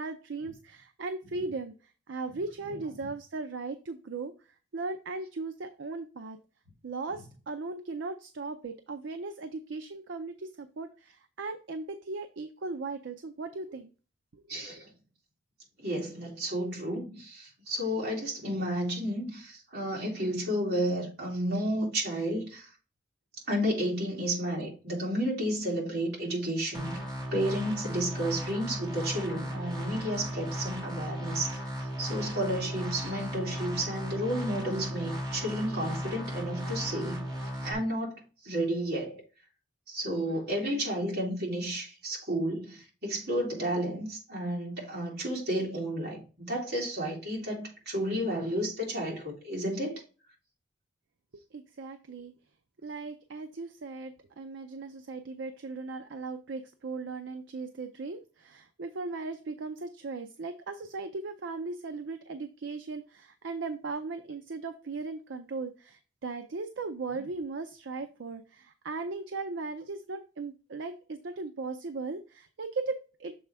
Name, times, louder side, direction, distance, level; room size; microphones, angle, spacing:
voice 1, 0.0-4.3 4.7-6.4 6.8-13.9 14.3-14.4 51.5-52.3 52.8-73.4, right 3 dB, 75° right, 0.5 m, -38 dB
voice 2, 14.5-14.9 15.8-22.7 23.5-27.0 27.3-37.2 37.6-39.2 39.9-50.0, equal, 60° right, 2.8 m, -32 dB
sound 1, 26.7-37.7, equal, 20° right, 2.2 m, -36 dB
7.0 x 4.1 x 3.4 m
head